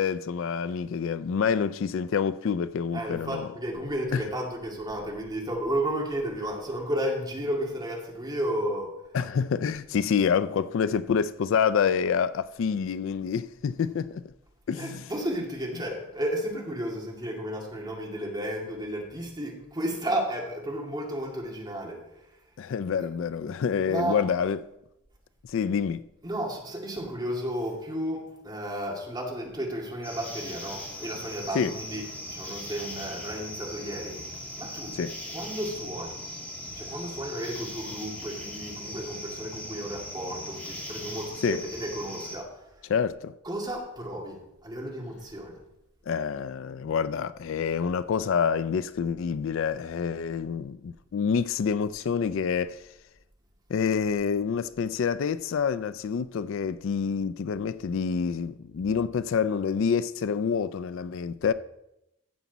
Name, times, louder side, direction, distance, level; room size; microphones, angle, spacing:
voice 1, 0.0-3.5 4.1-4.2 9.1-14.2 14.7-15.1 22.6-24.6 25.5-26.0 31.5-31.8 34.9-35.1 41.4-41.6 42.9-43.3 46.1-52.8 53.7-61.5, left 6 dB, 60° left, 0.3 m, -27 dB
voice 2, 2.9-8.9 14.7-22.0 23.0-23.1 23.9-24.2 26.2-34.2 34.5-35.0 35.3-36.2 36.8-42.5 43.4-45.6, right 1 dB, 20° right, 2.2 m, -33 dB
sound 1, 30.0-42.4, left 1 dB, 5° left, 1.8 m, -39 dB
15.5 x 7.2 x 4.0 m
head